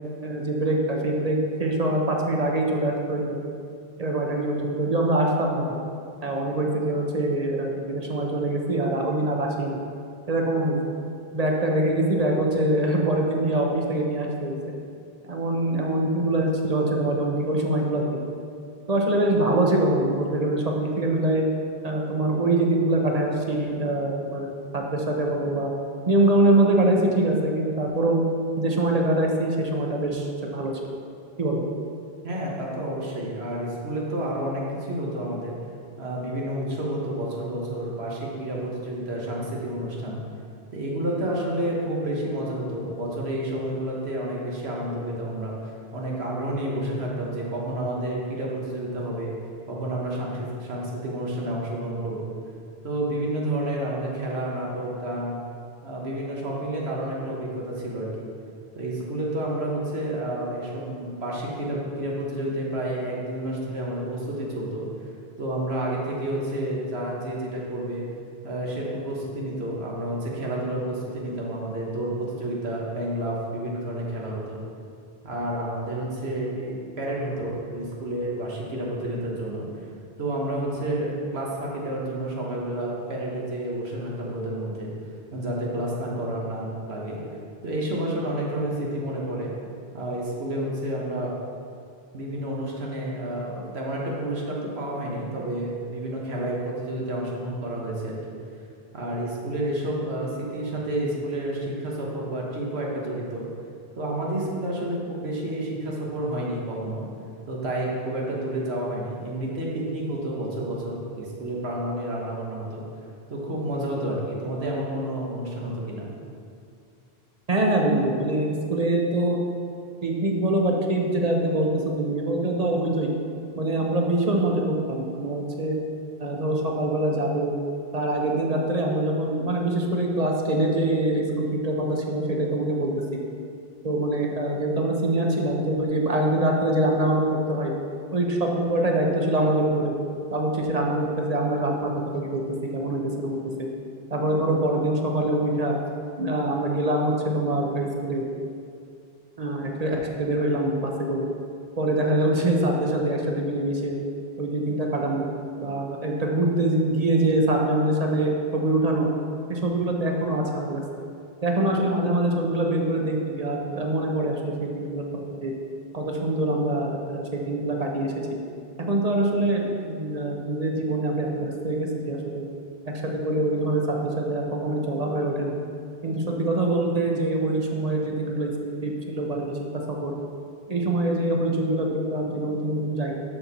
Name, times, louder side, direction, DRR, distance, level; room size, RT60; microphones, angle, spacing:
voice 1, 0.2-3.4 4.0-5.8 6.2-9.8 10.3-10.8 11.3-14.6 15.2-18.2 18.9-21.4 21.8-25.7 26.1-28.2 28.6-30.7 31.4-31.6 117.5-119.4 120.0-123.1 123.6-125.7 126.2-127.5 127.9-133.2 133.8-137.7 138.1-139.9 140.3-143.7 144.1-145.8 146.2-148.2 149.4-151.3 151.8-154.0 154.4-155.2 155.6-159.1 159.5-160.8 161.4-165.5 165.9-168.1 168.9-172.4 172.9-175.6 176.0-179.6 179.9-180.1 180.7-183.1, right 1 dB, 40° right, 0 dB, 0.9 m, -24 dB
voice 2, 32.2-35.6 36.0-40.2 40.7-45.6 45.9-49.3 49.7-52.3 52.8-55.4 55.8-58.3 58.7-64.9 65.4-68.0 68.4-74.6 75.2-79.7 80.2-84.9 85.3-87.2 87.6-89.5 89.9-91.3 92.1-98.3 98.9-103.4 104.0-107.1 107.5-112.8 113.3-116.1, right 1 dB, 85° right, -3 dB, 1.6 m, -30 dB
12.0 x 4.3 x 4.2 m, 2.4 s
omnidirectional pair, 1.0 m